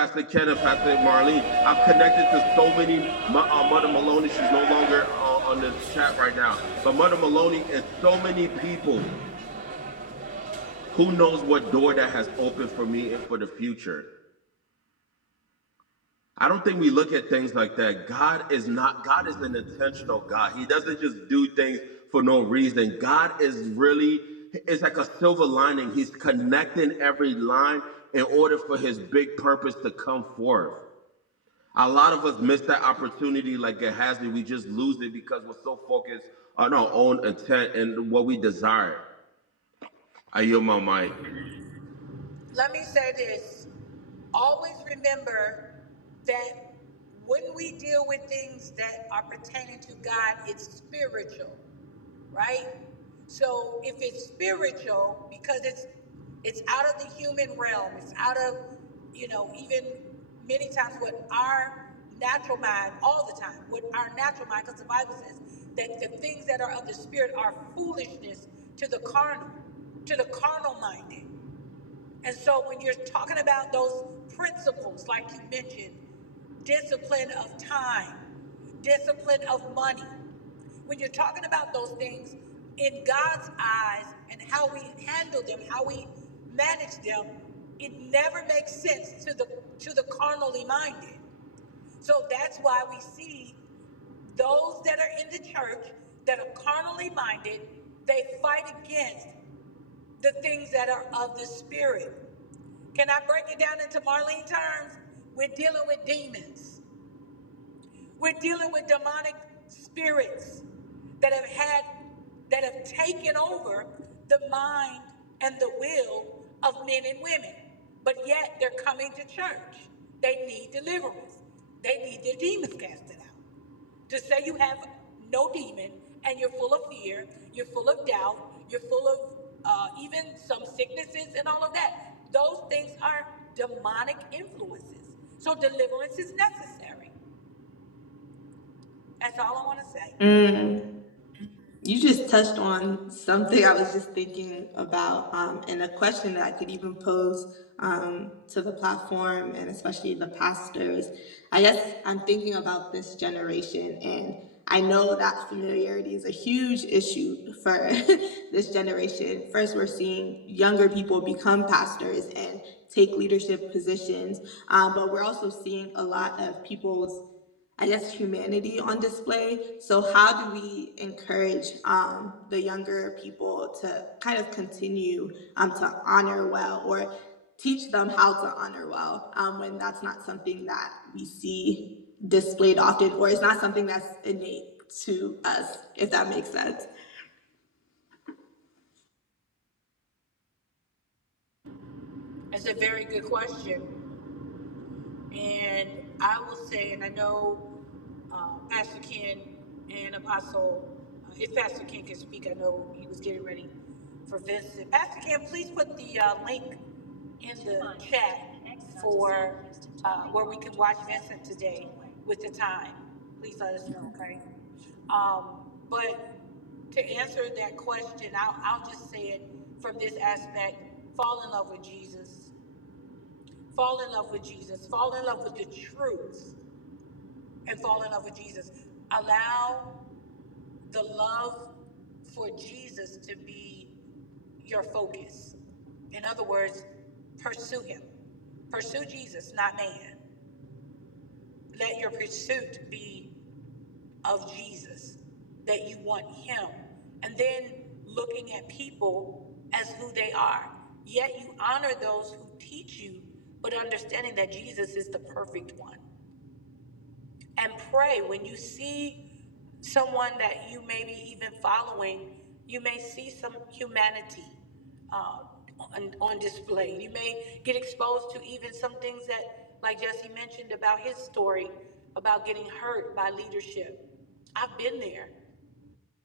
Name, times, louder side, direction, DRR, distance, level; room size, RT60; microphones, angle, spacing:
voice 1, 0.0-9.1 10.9-14.0 16.4-21.8 22.1-24.2 24.5-27.8 28.1-30.7 31.7-36.2 36.6-39.0 40.3-41.6, right 4 dB, 65° right, 4 dB, 1.2 m, -23 dB
sound 1, 0.5-13.3, right 2 dB, 40° right, 2.7 m, -26 dB
voice 2, 19.2-20.7 41.0-46.5 46.9-109.3 109.7-116.3 116.6-121.5 121.8-140.2 141.3-141.9 191.6-213.0 213.4-236.8 237.1-240.2 240.4-256.1 256.4-256.6 257.1-257.2 257.6-262.3 262.7-264.5 264.8-265.5 265.8-269.4 269.8-271.7 272.2-273.9 274.5-275.3, right 4 dB, 80° right, 3 dB, 2.0 m, -30 dB
voice 3, 140.2-140.9 141.8-147.4 147.8-151.8 152.0-154.3 154.7-167.1 167.8-175.3 175.6-177.1 177.6-181.8 182.2-184.6 184.9-185.7 186.0-187.3, left 2 dB, 65° left, 4 dB, 2.2 m, -25 dB
22.0 x 21.5 x 9.8 m, 0.89 s
head